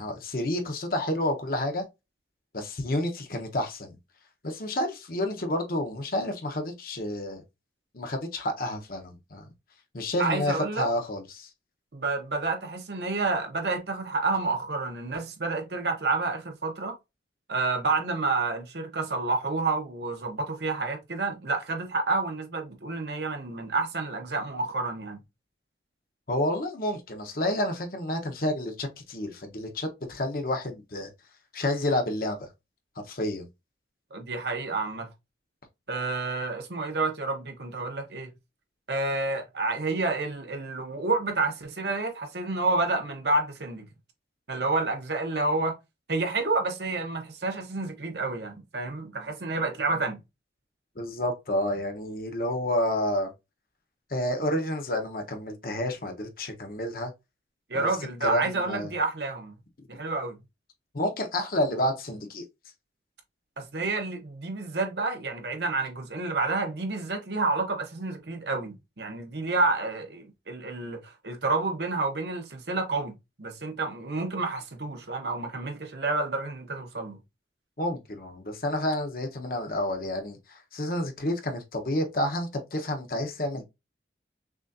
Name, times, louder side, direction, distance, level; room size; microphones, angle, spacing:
voice 1, 0.0-1.9 2.5-4.0 4.4-7.4 7.9-9.5 9.9-11.5 26.3-31.1 31.5-32.5 33.0-33.5 51.0-53.3 54.1-57.1 57.7-57.9 58.2-58.9 60.9-62.5 77.8-83.6, left 1 dB, 50° left, 1.0 m, -30 dB
voice 2, 10.2-10.9 11.9-16.9 17.5-25.2 34.1-35.1 35.9-38.3 38.9-43.9 44.5-45.8 46.1-50.2 57.7-59.5 59.9-60.4 63.6-73.1 73.4-77.2, right 3 dB, 65° right, 1.0 m, -29 dB
6.1 x 2.5 x 2.6 m
head